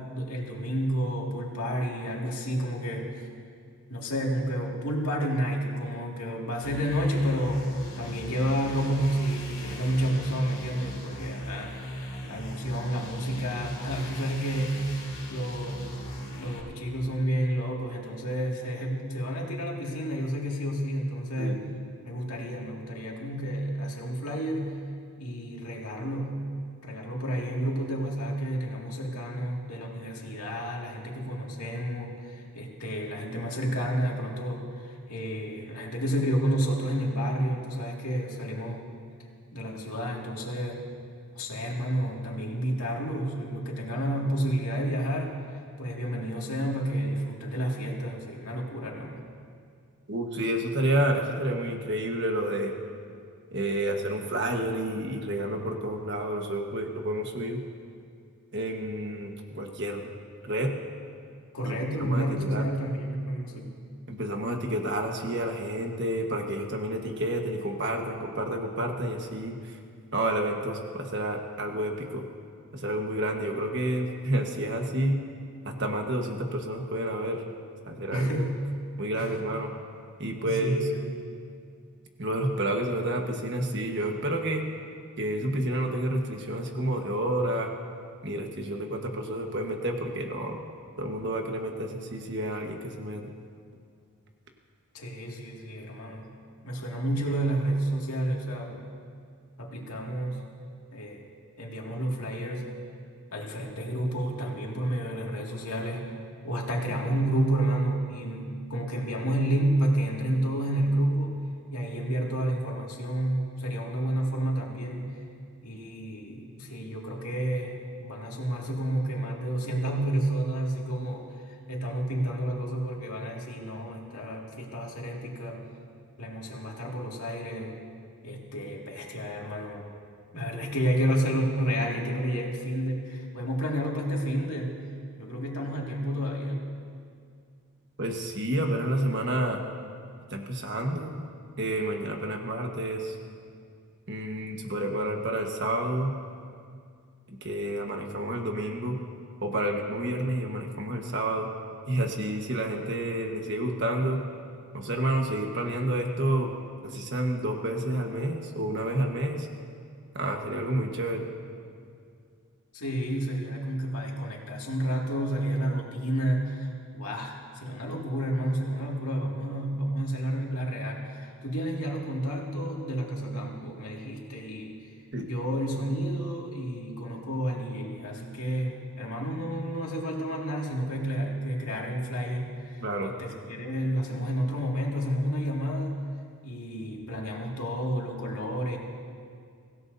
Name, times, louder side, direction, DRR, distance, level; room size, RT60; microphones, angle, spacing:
voice 1, 0.0-3.1 3.9-21.6 22.0-24.8 25.2-26.4 26.8-38.8 39.5-40.8 41.3-49.2 61.5-63.8 78.1-78.5 79.1-79.4 80.4-81.3 94.9-96.4 96.6-98.8 99.6-100.4 100.9-101.2 101.6-102.7 103.3-106.1 106.4-111.4 111.7-115.2 115.6-125.6 126.2-127.8 128.2-129.9 130.3-134.8 135.2-136.6 162.7-174.9 175.2-186.0 186.4-188.8, right 1 dB, 85° left, -2 dB, 2.3 m, -30 dB
sound 1, 6.6-16.6, equal, 40° left, 3.0 m, -38 dB
voice 2, 21.4-21.7 50.1-52.7 53.5-57.6 58.5-60.1 60.4-60.7 61.6-62.7 64.1-69.8 70.1-72.2 72.7-75.2 75.6-77.4 77.9-78.5 79.0-79.7 80.2-80.8 82.2-84.7 85.2-87.7 88.2-90.6 91.0-93.3 138.0-139.6 140.3-141.2 141.6-143.1 144.1-146.1 147.3-149.0 149.4-151.5 151.9-154.2 154.7-156.5 156.8-159.5 160.1-161.3 175.1-175.3 182.8-183.1, right 1 dB, 50° right, 3 dB, 1.4 m, -30 dB
24.0 x 16.0 x 2.7 m, 2.2 s
head